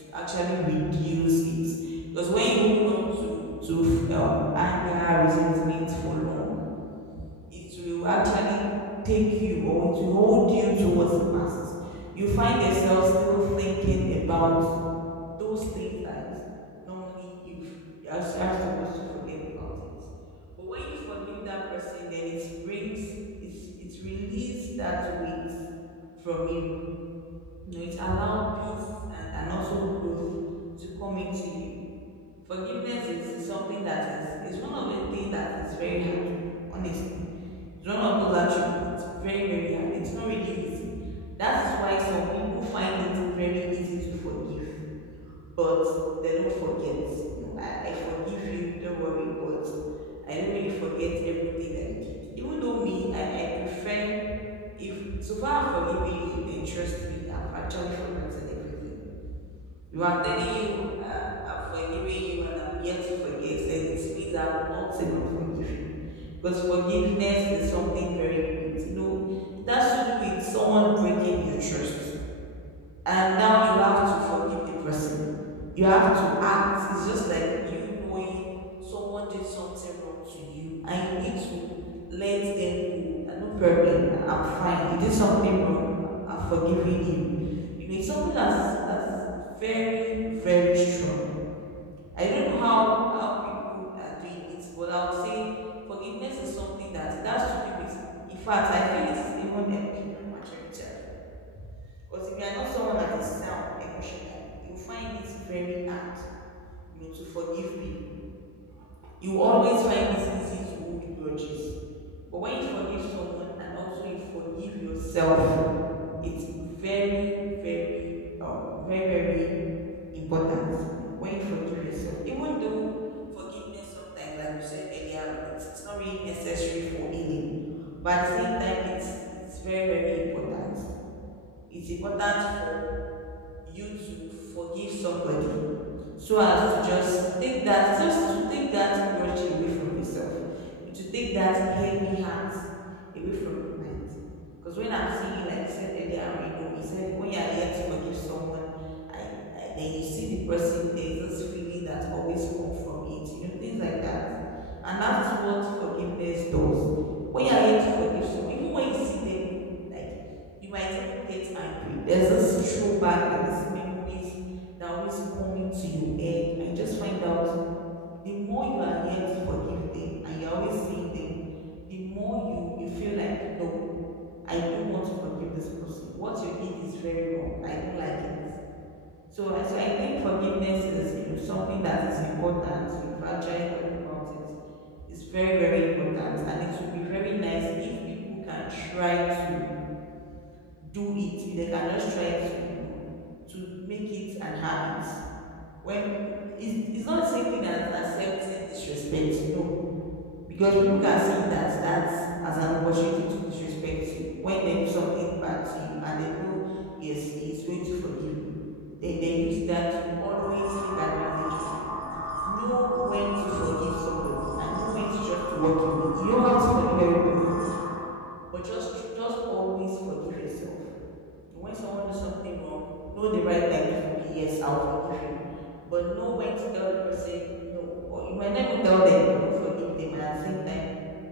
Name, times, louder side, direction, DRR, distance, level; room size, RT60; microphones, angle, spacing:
voice 1, 0.1-6.5 7.5-8.6 9.0-11.5 11.9-14.6 15.4-16.3 16.8-17.7 18.0-19.7 20.6-23.0 23.4-23.5 23.8-25.3 26.2-26.7 27.7-28.8 29.1-30.2 30.8-31.7 32.5-37.0 37.8-40.9 41.4-44.7 45.6-45.9 46.2-46.9 47.3-49.6 50.3-54.1 54.8-59.0 59.9-65.8 66.4-72.1 73.1-75.2 75.7-78.4 78.8-81.7 82.1-85.9 86.3-91.2 92.1-95.5 95.9-97.9 98.3-101.0 102.1-106.0 106.9-107.9 109.2-111.7 112.3-115.6 116.2-116.3 116.6-117.3 117.6-118.1 118.4-119.5 120.1-120.7 120.9-122.9 123.4-125.4 125.8-127.5 128.0-130.7 131.7-132.9 133.7-134.3 134.5-135.5 136.2-142.4 143.1-144.0 144.6-148.7 149.1-154.2 154.8-156.8 157.3-160.0 160.6-164.3 164.8-167.4 168.2-171.4 171.9-173.8 174.5-178.1 179.3-184.4 185.1-189.7 190.8-192.9 193.5-195.2 195.8-199.7 200.5-206.6 207.0-208.5 209.0-211.9 212.5-217.5 218.5-220.9 221.5-225.3 225.9-230.8, right 1 dB, 45° right, -5 dB, 0.6 m, -27 dB
sound 1, 210.2-218.2, right 1 dB, 20° right, 1.0 m, -33 dB
3.3 x 2.0 x 2.2 m, 2.6 s
cardioid pair, 135°, 43 cm